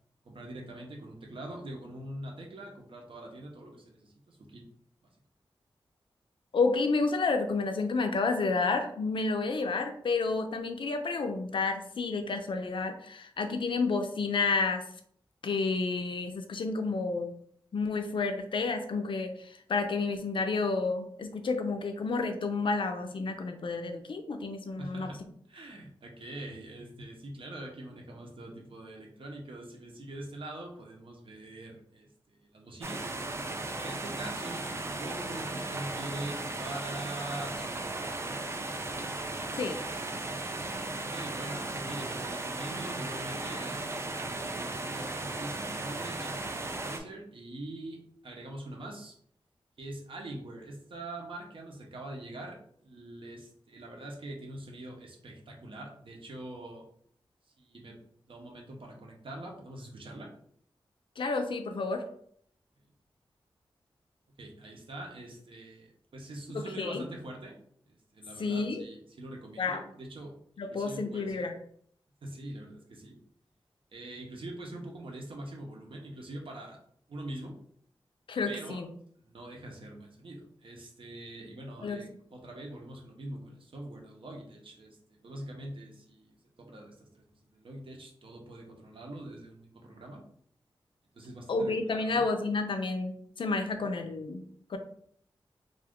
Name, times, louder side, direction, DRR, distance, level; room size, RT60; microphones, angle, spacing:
voice 1, 0.2-4.7 24.8-25.2 25.5-33.1 33.8-38.7 41.1-49.2 49.8-56.8 57.6-58.0 58.3-60.3 64.4-67.6 67.9-70.4 70.7-71.5 72.2-73.2 73.9-76.8 77.1-77.6 78.5-78.8 79.2-90.2 91.1-92.3 93.8-93.9, right 1 dB, 65° right, 0 dB, 0.7 m, -44 dB
voice 2, 6.5-14.9 15.4-17.4 17.7-25.2 39.5-39.8 61.2-62.0 66.5-67.0 68.4-68.8 69.6-69.8 70.6-71.5 78.3-78.9 81.8-82.0 91.5-94.4 94.7-94.8, left 3 dB, 60° left, 6 dB, 0.4 m, -30 dB
sound 1, 32.8-47.0, right 2 dB, 30° right, 0.3 m, -36 dB
2.4 x 2.3 x 3.5 m, 0.64 s
wide cardioid pair, 95°, 9 cm